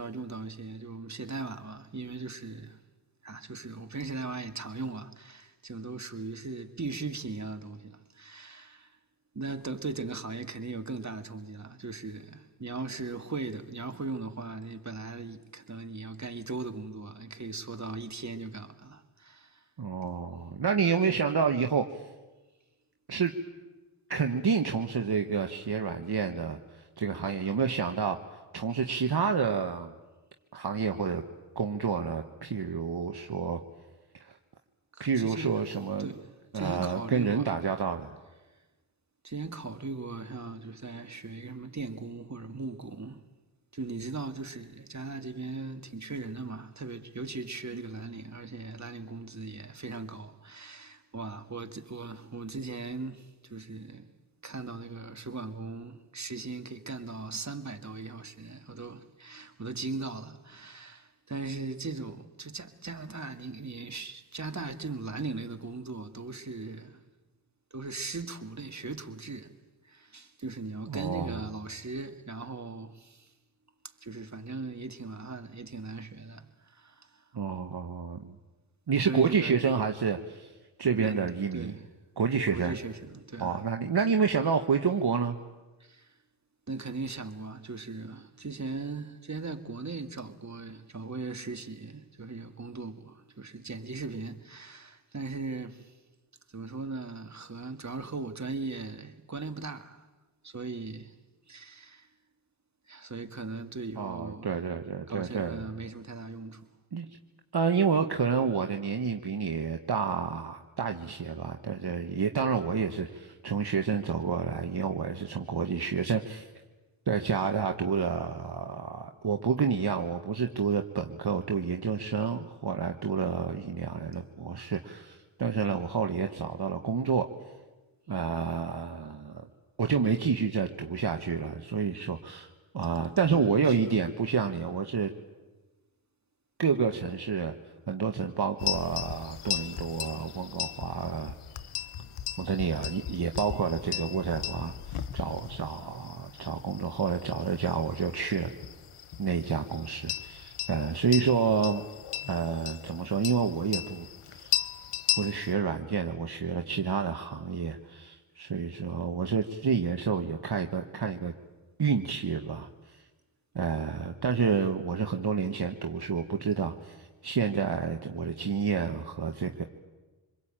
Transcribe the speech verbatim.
这种东西，就写代码吧，因为就是啊，就是我平时代码也常用啊，这种都属于是必需品一样的东西了。那等对整个行业肯定有更大的冲击了，就是你要是会的，你要会用的话，你本来可能你要干一周的工作，你可以缩到一天就干完了。哦，那你有没有想到以后是肯定从事这个写软件的这个行业？有没有想到从事其他的行业或者工作呢？譬如说，譬如说什么呃，跟人打交道的。之前考虑过，像就是在学一个什么电工或者木工，就你知道，就是加拿大这边挺缺人的嘛，特别尤其是缺这个蓝领，而且蓝领工资也非常高。哇，我我我之前就是看到那个水管工时薪可以干到三百刀一小时，我都我都惊到了。但是这种就加加拿大，你你加拿大这种蓝领类的工作都是。都是师徒类学徒制，就是你要跟这个老师，哦、然后就是反正也挺麻烦的，也挺难学的。哦，你是国际学生还是这边的移民？国际学生。国际学生，对。哦，那你那你有没有想到回中国呢？那肯定想过，就是之前之前在国内找过找过一些实习，就是也工作过，就是剪辑视频，但是。怎么说呢？和主要是和我专业关联不大，所以，所以可能对以后对对对对对可能没什么太大用处。呃，因为可能我的年龄比你大大一些吧，但是也当然我也是从学生走过来，因为我也是从国际学生在加拿大读了，我不跟你一样，我不是读的本科，我读研究生，后来读了一两年的博士。但是呢，我后来也找到了工作，呃，我就没继续再读下去了。所以说，啊、呃，但是我有一点不像你，我是各个城市很多城，包括多伦多、温哥华、蒙特利尔，也包括了这个渥太华，找找找工作。后来找了一家，我就去了那一家公司。呃，所以说，呃，怎么说？因为我也不。不是学软件的，我学了其他的行业，所以说我说这有时候也看一个看一个运气吧，呃，但是我是很多年前读书，我不知道现在我的经验和这个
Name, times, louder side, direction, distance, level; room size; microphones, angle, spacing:
voice 1, 0.0-2.8 3.2-9.0 9.3-19.6 34.9-35.6 36.0-37.6 39.2-43.2 43.7-54.2 54.4-67.0 67.7-69.6 69.8-73.3 74.0-77.3 79.0-79.7 81.0-81.9 82.5-83.6 85.8-86.2 86.7-95.9 96.5-100.1 100.4-101.2 101.5-102.1 102.9-104.6 105.1-106.7 133.3-133.8, right 3 dB, 35° right, 2.1 m, -39 dB
voice 2, 19.8-21.9 23.1-23.3 24.1-26.6 27.0-29.9 30.5-31.2 31.5-33.6 34.3-34.4 35.0-36.1 36.5-38.2 70.9-71.4 77.3-78.3 78.9-80.5 80.8-81.7 82.2-82.7 83.4-85.3 104.0-105.6 106.9-107.1 107.5-116.5 117.1-127.3 128.1-129.5 129.8-132.5 132.7-135.1 136.6-137.5 137.9-141.3 142.4-148.5 149.2-151.8 152.3-154.6 155.2-161.3 161.8-163.0 163.5-169.6, right 6 dB, 50° right, 1.4 m, -29 dB
sound 1, 138.6-155.5, left 10 dB, 85° left, 1.0 m, -36 dB
27.0 x 21.5 x 8.9 m
cardioid pair, 40°, 49 cm